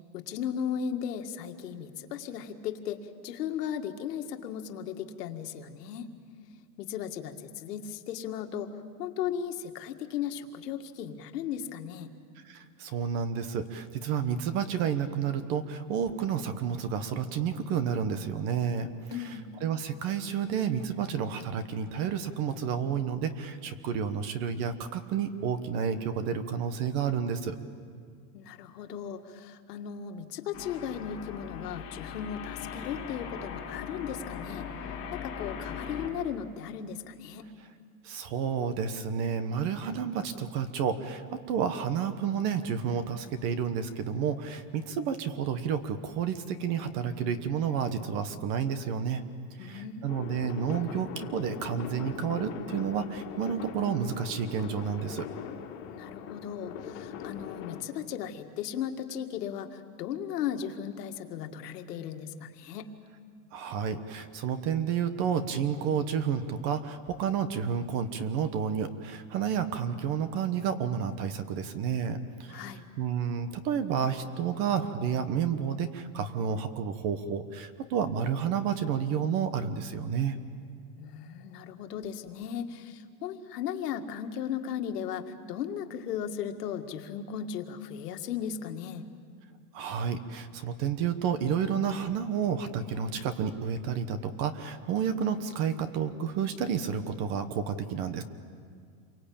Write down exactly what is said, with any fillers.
うちの農園で最近ミツバチが減ってきて受粉ができない作物も出てきたんですよね。ミツバチが絶滅してしまうと本当に世界的な食糧危機になるんですかね。そうなんです。実はミツバチがいなくなると多くの作物が育ちにくくなるんですよね。うん。これは世界中でミツバチの働きに頼る作物が多いので、食料の種類や価格に大きな影響が出る可能性があるんです。なるほど。あの、ミツバチ以外の生き物が受粉を助けるっていうこともあるんですかね。なんかこう、代わりになるのってあるんですかね。そうですね。マルハナバチとか蝶、あとは花アブもね、受粉を助けているんですけども、ミツバチほど広く効率的に働ける生き物は実は少ないんですよね。うん。なので、農業規模で完全に変わるっていうのは、今のところ難しい現状なんです。なるほど。あの、ミツバチが減ってしまった地域では、どんな受粉対策が取られているんですかね。はい。その点で言うと、人工受粉とか、他の受粉昆虫の導入、花や環境の管理が主な対策ですね。はい。うーん、例えば、人が筆や綿棒で花粉を運ぶ方法、あとは丸花鉢の利用もあるんですよね。うーん、なるほどですね。ほい花や環境の管理では、どんな工夫をすると受粉昆虫が増えやすいんですかね。はい。その点で言うと、いろいろな花を畑の近くに植えたりだとか、農薬の使い方を工夫したりすることが効果的なんです。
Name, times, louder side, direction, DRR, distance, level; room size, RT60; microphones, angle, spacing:
voice 1, 0.1-6.1 6.8-12.1 19.1-19.4 28.3-34.7 35.1-37.5 49.6-50.1 55.8-62.9 72.5-72.8 81.0-89.1, left 8 dB, 80° left, 6 dB, 2.0 m, -36 dB
voice 2, 12.5-18.9 19.2-19.3 19.6-27.6 38.0-49.2 49.6-55.3 63.5-80.4 89.7-98.2, right 7 dB, 30° right, 11 dB, 1.1 m, -30 dB
sound 1, 30.5-36.1, left 6 dB, 30° left, 5.0 m, -40 dB
sound 2, 50.1-57.8, left 8 dB, 55° left, 3.5 m, -41 dB
28.0 x 24.0 x 8.7 m, 2.1 s
supercardioid pair, 175°, 46 cm